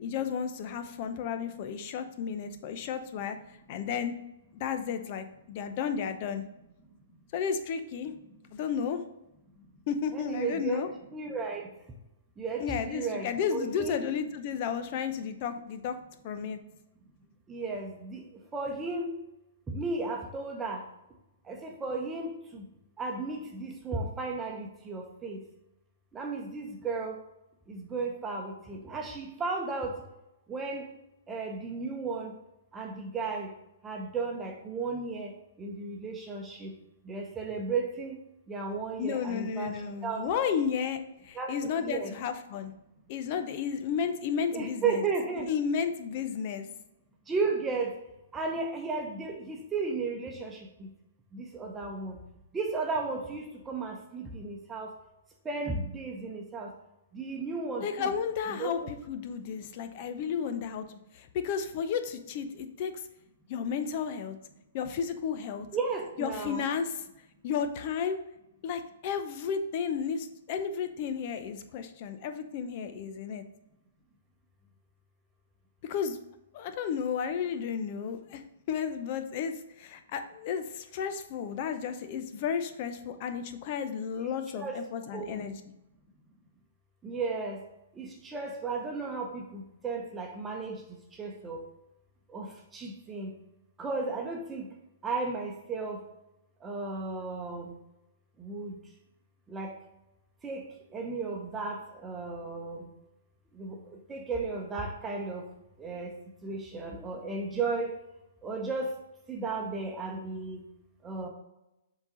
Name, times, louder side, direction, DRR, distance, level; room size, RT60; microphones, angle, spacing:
voice 1, 0.0-3.4 3.7-4.1 4.5-6.4 7.3-8.1 8.5-9.0 9.9-10.9 12.6-15.9 16.2-16.6 39.0-42.7 43.1-45.0 45.5-46.7 57.8-62.9 63.5-64.4 64.7-65.7 66.2-66.9 67.4-68.2 68.6-73.4 75.8-76.2 76.5-78.4 78.7-85.6, left 7 dB, 45° left, 9 dB, 0.8 m, -33 dB
voice 2, 10.1-10.8 11.1-11.7 12.4-14.1 17.5-18.2 18.5-19.1 19.7-20.8 21.5-22.6 23.0-25.4 26.1-27.2 27.7-29.9 30.5-30.8 31.3-32.3 32.7-33.5 33.8-35.3 35.6-36.7 37.1-38.2 38.5-40.5 41.3-42.1 44.5-45.5 47.3-47.9 48.3-50.9 51.3-52.2 52.5-54.9 55.4-56.7 57.1-58.1 58.5-58.9 60.4-60.5 65.7-66.7 84.6-84.8 85.1-85.4 87.0-87.6 88.0-90.8 91.2-91.6 92.3-92.5 92.7-93.3 93.8-94.7 95.0-96.0 96.6-97.7 98.4-98.8 99.5-99.7 100.4-100.6 100.9-102.9 103.6-103.8 104.1-105.4 105.8-106.1 106.4-107.9 108.4-108.9 109.3-110.6 111.0-111.3, right 4 dB, 15° right, 1 dB, 1.0 m, -34 dB
7.1 x 4.0 x 4.0 m, 0.89 s
hypercardioid pair, 125°, 0 cm